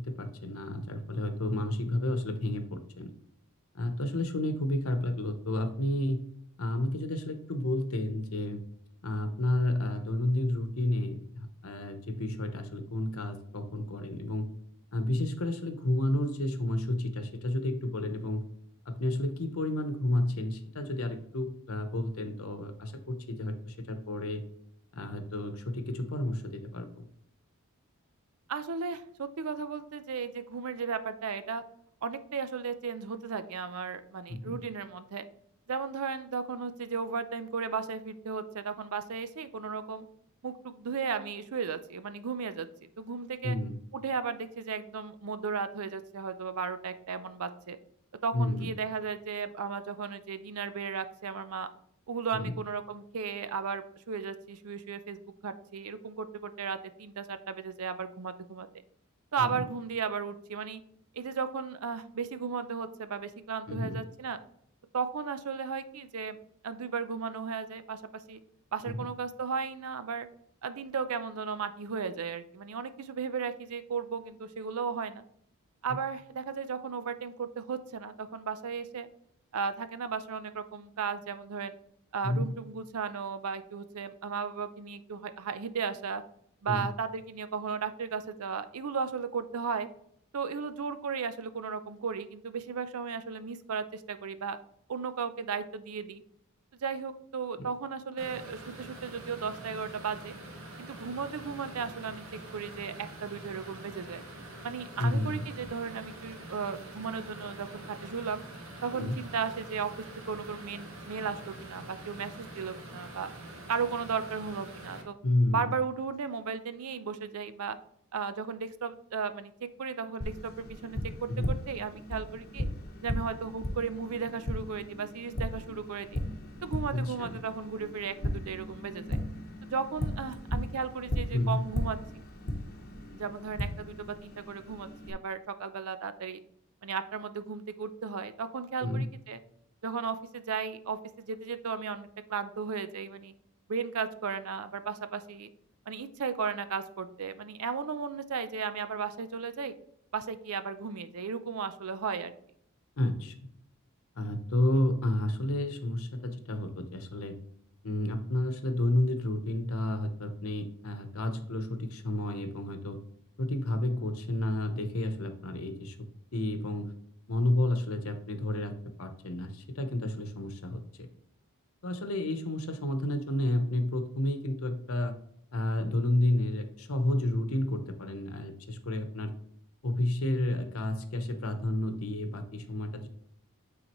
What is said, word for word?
করতে পারছেন না। যার ফলে হয়তো মানসিকভাবেও আসলে ভেঙে পড়ছেন। আ তো আসলে শুনে খুবই খারাপ লাগলো। তো আপনি আ আমাকে যদি আসলে একটু বলতেন যে আ আপনার আ দৈনন্দিন রুটিনে আ যে বিষয়টা আসলে কোন কাজ কখন করেন এবং আ বিশেষ করে আসলে ঘুমানোর যে সময়সূচিটা সেটা যদি একটু বলেন এবং আপনি আসলে কি পরিমাণ ঘুমাচ্ছেন সেটা যদি আরেকটু আ বলতেন তো আশা করছি যে হয়তো সেটার পরে আ হয়তো সঠিক কিছু পরামর্শ দিতে পারব। আসলে সত্যি কথা বলতে যে এই যে ঘুমের যে ব্যাপারটা এটা অনেকটাই আসলে চেঞ্জ হতে থাকে আমার মানে হুম, রুটিনের মধ্যে। যেমন ধরেন তখন হচ্ছে যে ওভারটাইম করে বাসায় ফিরতে হচ্ছে। তখন বাসায় এসেই কোনরকম মুখ-টুক ধুয়ে আমি শুয়ে যাচ্ছি। মানে ঘুমিয়ে যাচ্ছি। তো ঘুম থেকে হুম, উঠে আবার দেখছি যে একদম মধ্যরাত হয়ে যাচ্ছে হয়তোবা বারোটা একটা এমন বাজছে। তো তখন হুম, গিয়ে দেখা যায় যে আমার যখন ওই যে ডিনার বেড়ে রাখছে আমার মা, ওগুলো জি, আমি কোনরকম খেয়ে আবার শুয়ে যাচ্ছি। শুয়ে, শুয়ে Facebook ঘাঁটছি। এরকম করতে, করতে রাতে তিনটা চারটা বেজে যায় আবার ঘুমাতে, ঘুমাতে। তো হুম, আবার ঘুম দিয়ে আবার উঠছি। মানি এই যে যখন আহ বেশি ঘুমাতে হচ্ছে বা বেশি ক্লান্ত হুম, হয়ে যাচ্ছি না? তো তখন আসলে হয় কি যে আ দুই বার ঘুমানো হয়ে যায়। পাশাপাশি বাসার হুম, কোনো কাজ তো হয়ই না। আবার আ দিনটাও কেমন যেন মাটি হয়ে যায় আরকি। মানে অনেক কিছু ভেবে রাখি যে করব কিন্তু সেগুলোও হয় না। হুম, আবার দেখা যায় যখন ওভারটাইম করতে হচ্ছে না, তখন বাসায় এসে আ থাকে না বাসার অনেক রকম কাজ যেমন ধরেন আ হুম, রুম-টুম গুছানো বা একটু হচ্ছে আ মা-বাবাকে নিয়ে একটু হা হা হেঁটে আসা বা হুম, তাদেরকে নিয়ে কখনো ডাক্তারের কাছে যাওয়া, এগুলো আসলে করতে হয়। তো এগুলো জোর করেই আসলে কোনরকম করি। কিন্তু বেশিরভাগ সময় আসলে মিস করার চেষ্টা করি বা অন্য কাউকে দায়িত্ব দিয়ে দিই। তো যাই হোক তো জি, তখন আসলে শুতে, শুতে যদিও দশটা এগারোটা বাজে। কিন্তু ঘুমাতে, ঘুমাতে আসলে আমি চেক করি যে একটা দুইটা এরকম বেজে যায়। মানি আমি হুম, করি কি যে ধরেন আমি একটু আ ঘুমানোর জন্য যখন খাটে শুলাম, তখন হুম, চিন্তা আসে যে অফিস থেকে কোনো, কোনো মেন মেইল আসলো কিনা বা কেউ মেসেজ দিল কিনা বা কারো কোনো দরকার হলো কিনা। তো হুম, বারবার উঠে, উঠে মোবাইলটা নিয়েই বসে যাই বা আ যখন ডেস্কটপ আ মানে চেক করি তখন ডেস্কটপের পিছনে চেক করতে, করতেই আমি খেয়াল করি কি যে আমি হয়তো হুট করে মুভি দেখা শুরু করে দিই বা সিরিজ দেখা শুরু করে দিই। তো ঘুমাতে, আচ্ছা, ঘুমাতে তখন ঘুরে ফিরে একটা দুইটা এরকম বেজে যায়। তো যখন আহ আমি খেয়াল করি যে, যে হুম, কম ঘুমাচ্ছি যেমন ধরেন একটা দুইটা বা তিনটা করে ঘুমাচ্ছি। আবার সকালবেলা তাড়াতাড়ি মানে আটটা র মধ্যে ঘুম থেকে উঠতে হয়। তখন খেয়াল হুম, করি কি যে যখন অফিসে যাই, অফিসে যেতে, যেতেও আমি অনেকটা ক্লান্ত হয়ে যাই। মানি ব্রেইন কাজ করে না। আবার পাশাপাশি মানে ইচ্ছাই করে না কাজ করতে। মানি এমনও মনে চায় যে আমি আবার বাসায় চলে যাই। বাসায় গিয়ে আবার ঘুমিয়ে যাই। এরকমও আসলে হয় আরকি। আচ্ছা। আ তো আ আসলে সমস্যাটা যেটা হলো যে আসলে উম আপনার আসলে দৈনন্দিন রুটিনটা হয়তো আপনি আ কাজগুলো সঠিক সময় এবং হয়তো সঠিকভাবে করছেন না দেখেই আসলে আপনার এই যে শক্তি এবং মনোবল আসলে যে আপনি ধরে রাখতে পারছেন না, সেটা কিন্তু আসলে সমস্যা হচ্ছে। তো আসলে এই সমস্যা সমাধানের জন্যে আপনি প্রথম এই কিন্তু একটা আ দৈনন্দিনের একটা সহজ রুটিন করতে পারেন। আ বিশেষ করে আপনার অফিসের কাজকে আসে প্রাধান্য দিয়ে বাকি সময়টা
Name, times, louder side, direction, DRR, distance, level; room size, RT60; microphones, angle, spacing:
voice 1, 0.0-3.1 3.7-6.2 6.6-8.6 9.0-14.5 14.9-18.4 18.9-24.4 24.9-27.1 34.3-34.6 43.4-43.8 48.3-48.7 52.3-52.5 59.4-59.6 63.7-64.0 68.9-69.0 75.9-76.0 82.2-82.5 86.7-86.9 97.6-97.7 105.0-105.5 108.9-109.2 115.2-115.7 121.3-121.5 126.9-127.4 131.3-131.7 138.8-139.1 153.0-153.3 154.1-157.4 157.8-163.0 163.4-166.0 166.3-166.9 167.3-170.8 171.8-175.2 175.5-179.3 179.8-183.1, left 1 dB, 70° left, 8 dB, 0.9 m, -31 dB
voice 2, 28.5-31.6 32.0-35.2 35.7-40.1 40.4-42.7 43.0-43.6 43.9-47.8 48.2-51.7 52.1-58.7 59.3-60.8 61.1-64.4 64.9-66.4 66.6-68.0 68.3-68.4 68.7-70.3 70.6-75.2 75.8-79.1 79.5-81.8 82.1-86.2 86.6-89.9 90.3-94.6 94.9-96.2 96.8-100.4 100.8-102.2 102.5-104.2 104.6-108.4 108.8-109.9 110.3-113.3 113.7-115.1 115.5-117.8 118.1-122.7 123.0-126.2 126.6-129.2 129.6-132.2 133.1-136.4 136.8-139.4 139.8-143.3 143.7-145.5 145.9-149.7 150.1-152.4, right 5 dB, 80° right, 12 dB, 0.5 m, -35 dB
sound 1, 98.2-115.0, right 1 dB, 60° right, 1.4 m, -45 dB
Tap, 120.2-135.1, left 1 dB, 45° left, 1.0 m, -37 dB
8.9 x 3.9 x 3.0 m, 0.67 s
head